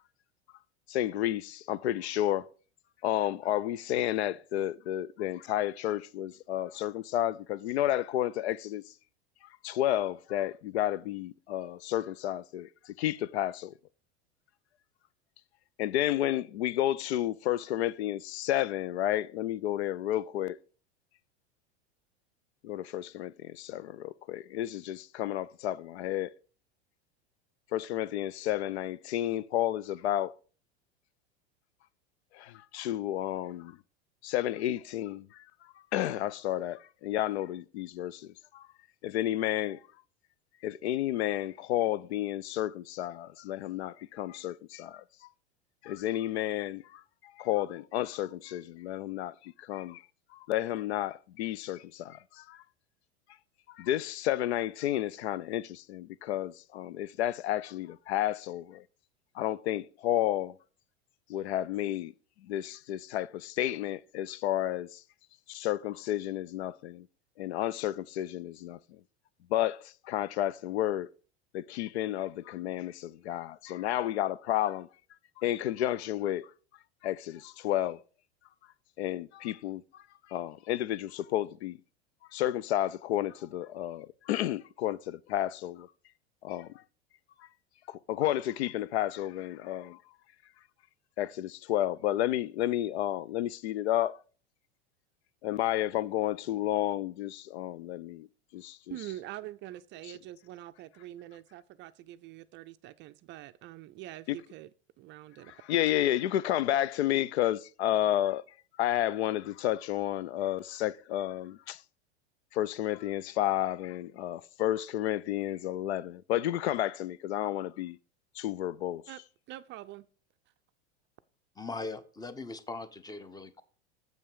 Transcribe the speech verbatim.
Saint Greece, I'm pretty sure. Um, are we saying that the, the, the entire church was uh, circumcised? Because we know that according to Exodus twelve, that you got to be uh, circumcised to, to keep the Passover. And then when we go to First Corinthians seven, right? Let me go there real quick. Go to First Corinthians seven real quick. This is just coming off the top of my head. First Corinthians seven nineteen. Paul is about to um, seven eighteen. I start at, and y'all know the, these verses. If any man, if any man called being circumcised, let him not become circumcised. Is any man called an uncircumcision, let him not become, let him not be circumcised. This seven nineteen is kind of interesting because um, if that's actually the Passover, I don't think Paul would have made this this type of statement as far as circumcision is nothing and uncircumcision is nothing, but contrasting word, the keeping of the commandments of God. So now we got a problem in conjunction with Exodus twelve and people, um, individuals supposed to be circumcised according to the uh, according to the Passover, um, according to keeping the Passover in um, Exodus twelve. But let me let me uh, let me speed it up. And Maya, if I'm going too long, just um, let me just Hmm, just I was going to say it just went off at three minutes. I forgot to give you your thirty seconds, but um, yeah, if you you. could round it up. Yeah, yeah, yeah. You could come back to me because uh, I had wanted to touch on uh, sec, um, First Corinthians five and uh, First Corinthians eleven. But you could come back to me because I don't want to be too Uh, verbose. no problem. Maya, let me respond to Jada really quick.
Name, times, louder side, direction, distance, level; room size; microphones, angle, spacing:
voice 1, 0.9-2.5 3.0-8.8 9.6-13.7 15.8-20.6 22.6-26.3 27.7-30.3 32.3-33.8 34.2-35.4 35.9-38.3 38.5-38.7 39.0-39.8 40.6-45.0 45.8-47.0 47.4-50.0 50.3-52.6 53.7-58.8 59.3-60.6 61.3-62.1 62.4-65.0 65.5-67.1 67.4-68.8 69.5-71.1 71.5-74.9 75.4-76.5 77.0-78.0 79.0-79.8 80.3-81.8 82.3-85.9 86.4-86.7 87.9-90.0 91.2-94.2 95.4-98.3 98.5-98.9 104.3-104.4 105.5-108.4 108.8-111.8 112.5-118.0 118.4-119.0, left 13 dB, 75° left, 0.5 m, -31 dB
voice 2, 98.9-104.7 105.0-105.6 119.1-119.2 119.5-120.1, right 14 dB, 35° right, 0.4 m, -45 dB
voice 3, 121.6-123.6, left 3 dB, 10° left, 0.7 m, -40 dB
7.6 x 5.5 x 5.4 m
hypercardioid pair, 100°, 33 cm